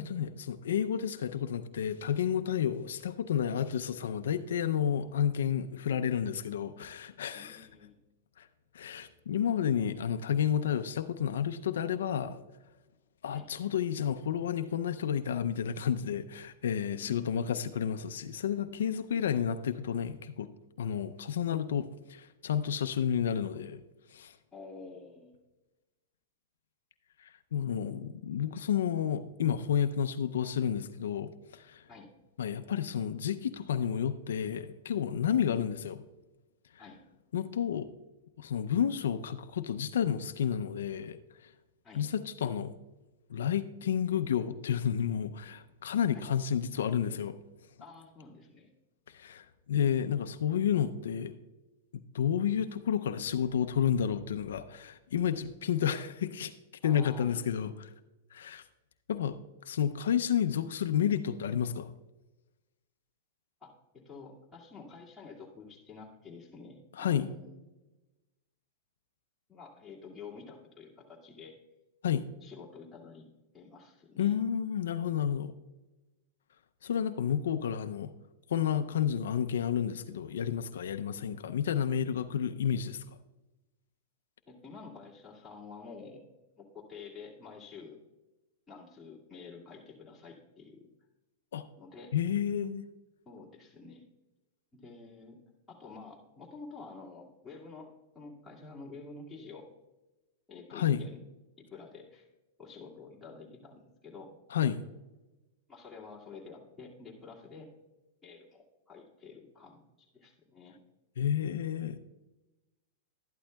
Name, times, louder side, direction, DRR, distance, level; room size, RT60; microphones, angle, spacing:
voice 1, 0.0-7.7 8.4-8.5 8.7-12.4 13.2-20.5 20.8-23.8 24.1-24.3 27.2-31.8 32.4-36.0 37.3-37.9 38.4-41.5 41.9-42.7 43.3-47.4 49.1-51.4 51.9-56.5 56.8-57.9 58.3-58.6 59.1-59.4 59.7-61.9 67.0-67.3 72.0-72.2 74.2-75.5 76.8-78.1 78.5-83.0 91.5-91.6 92.1-92.8 100.7-101.0 104.5-104.8 111.2-112.0, left 8 dB, 85° left, 9 dB, 0.5 m, -31 dB
voice 2, 7.3-8.0 13.3-13.5 17.0-17.5 19.2-19.7 24.5-25.3 31.9-32.1 36.8-37.0 41.8-42.0 46.1-46.3 47.8-48.7 56.8-57.4 63.6-67.6 69.5-71.6 72.4-73.3 73.5-74.3 84.5-86.2 86.6-88.0 88.7-90.9 91.8-92.1 93.3-94.0 94.7-95.4 95.7-97.9 98.1-99.7 100.5-101.2 101.6-102.3 102.6-104.4 105.7-107.7 108.2-110.8, left 4 dB, 5° left, -5 dB, 2.1 m, -49 dB
12.0 x 11.5 x 2.3 m, 1.1 s
supercardioid pair, 150°, 0 cm